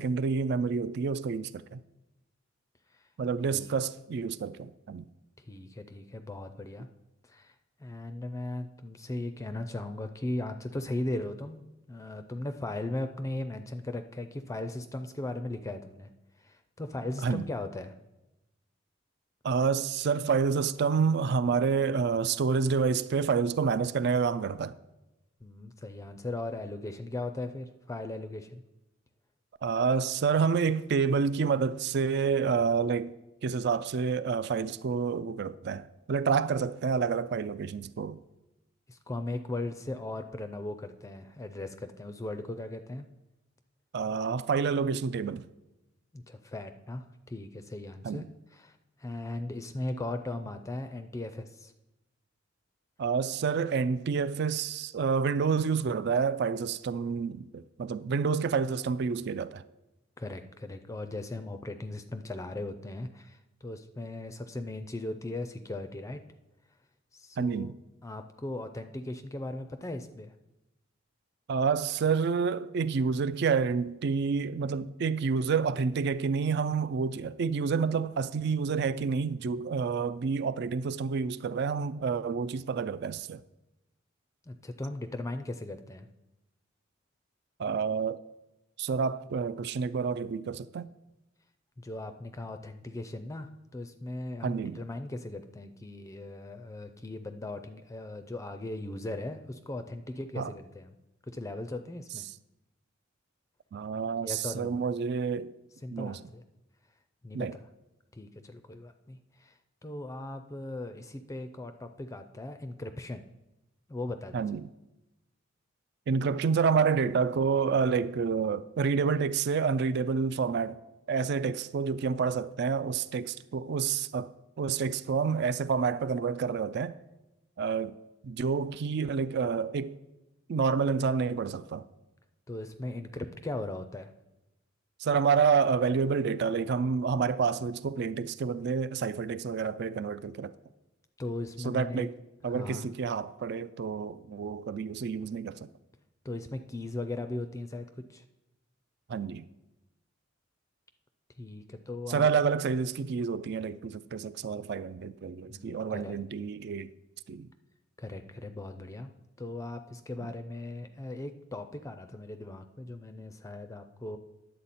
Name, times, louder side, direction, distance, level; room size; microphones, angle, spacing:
voice 1, 0.0-1.8 3.2-5.1 17.2-17.4 19.4-24.8 29.6-33.2 33.4-38.2 43.9-45.4 48.0-48.3 53.0-59.6 67.4-67.8 71.5-83.4 87.6-88.2 88.8-90.9 94.4-94.8 100.4-100.5 103.7-105.5 105.9-106.2 107.3-107.6 114.3-114.7 116.1-120.8 121.1-127.0 127.6-128.0 128.2-130.0 130.5-131.9 135.0-140.5 141.6-142.1 142.4-145.6 149.1-149.4 152.1-156.9 157.3-157.5, right 5 dB, 55° right, 0.4 m, -28 dB
voice 2, 5.5-6.9 7.3-7.5 7.8-16.1 16.4-17.9 25.4-28.6 38.9-43.1 46.1-48.2 48.5-51.7 60.2-66.2 67.1-67.7 68.0-70.3 84.5-86.1 91.8-100.9 101.3-102.3 104.2-104.8 105.8-106.4 107.2-107.6 108.1-109.5 109.8-113.3 113.9-114.4 132.5-134.1 141.2-142.1 142.5-142.9 146.2-147.9 148.1-148.2 151.4-152.3 155.5-156.2 158.0-159.1 159.4-164.2, left 2 dB, 15° left, 0.4 m, -38 dB
10.5 x 7.7 x 4.2 m
head